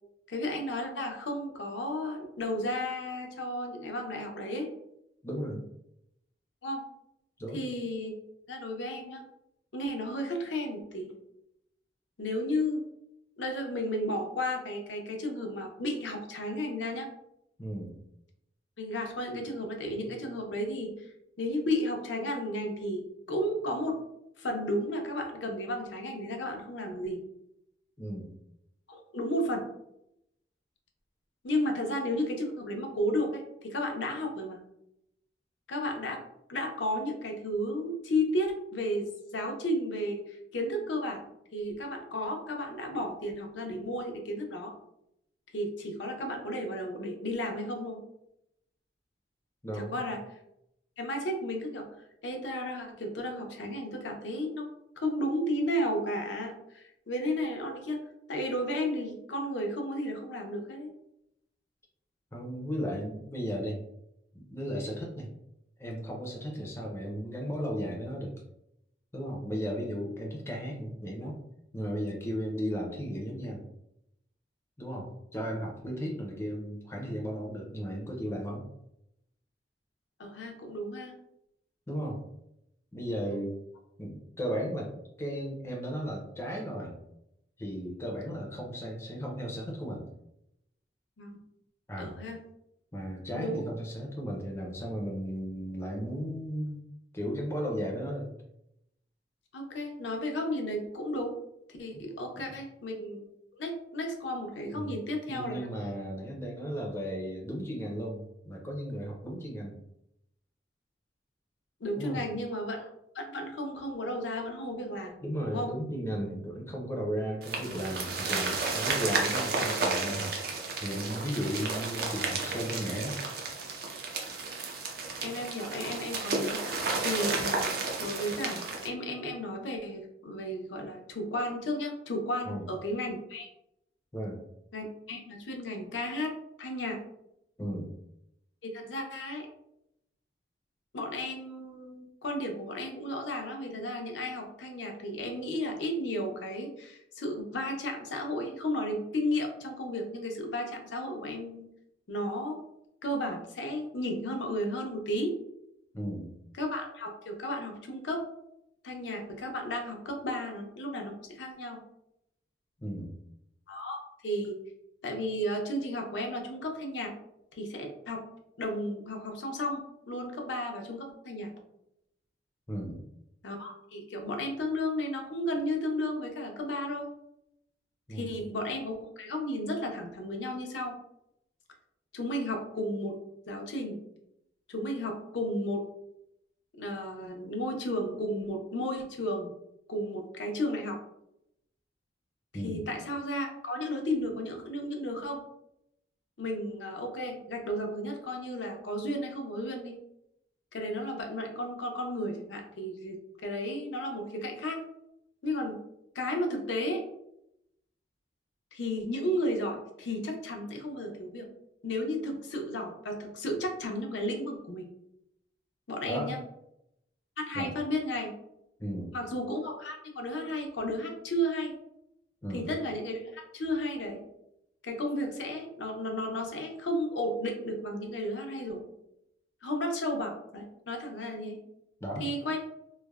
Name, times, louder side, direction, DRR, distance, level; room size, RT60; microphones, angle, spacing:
voice 1, 0.3-4.7 6.6-6.8 7.5-8.1 8.5-9.2 9.7-11.1 12.2-12.8 13.4-17.1 18.8-20.9 21.4-24.0 24.4-27.2 28.9-29.7 31.4-34.6 35.7-36.2 36.5-41.2 41.5-44.7 45.5-48.0 49.7-50.2 51.0-51.9 52.2-54.7 55.0-58.0 58.3-60.9 80.2-81.1 83.3-83.4 91.2-91.4 92.0-92.4 93.3-93.6 99.5-101.4 101.7-103.2 103.5-105.6 111.8-112.9 113.1-115.2 115.5-115.7 125.2-133.5 134.7-137.0 138.6-139.5 140.9-151.6 152.1-152.6 153.0-155.3 156.6-158.2 158.8-161.8 163.7-164.6 165.0-167.1 167.5-168.2 168.6-171.5 173.4-177.1 178.1-180.9 182.1-183.2 183.5-184.0 184.7-185.8 186.8-189.5 189.9-191.0 192.6-195.4 196.4-200.0 200.7-204.8 205.4-205.8 206.1-207.0 208.7-211.5 211.8-214.9 215.9-216.4 217.4-218.3 219.1-221.7 222.5-224.2 224.8-228.8 229.6-231.6 232.2-232.6, left 1 dB, 85° left, 3 dB, 0.5 m, -33 dB
voice 2, 5.2-5.6 7.4-7.6 17.6-18.0 28.0-28.3 49.6-50.0 62.3-63.8 64.3-65.3 65.8-68.3 69.1-71.4 71.7-73.6 74.8-78.7 81.9-82.2 82.9-83.5 84.0-84.9 85.2-87.0 87.6-90.1 91.9-92.2 92.9-96.8 97.1-98.3 101.9-102.0 102.3-102.5 104.7-105.0 105.3-109.8 112.0-112.3 115.2-120.3 120.8-123.2 132.4-132.7 134.1-134.4 137.6-137.9 155.9-156.3 162.8-163.2 172.7-173.0 178.1-178.3 192.5-192.9 216.1-216.3 217.5-217.7 218.8-219.2 222.4-222.7 232.0-232.3, equal, 15° left, -2 dB, 0.4 m, -35 dB
sound 1, 117.4-128.9, right 3 dB, 55° right, 0.5 m, -32 dB
3.1 x 2.0 x 2.3 m, 0.80 s
head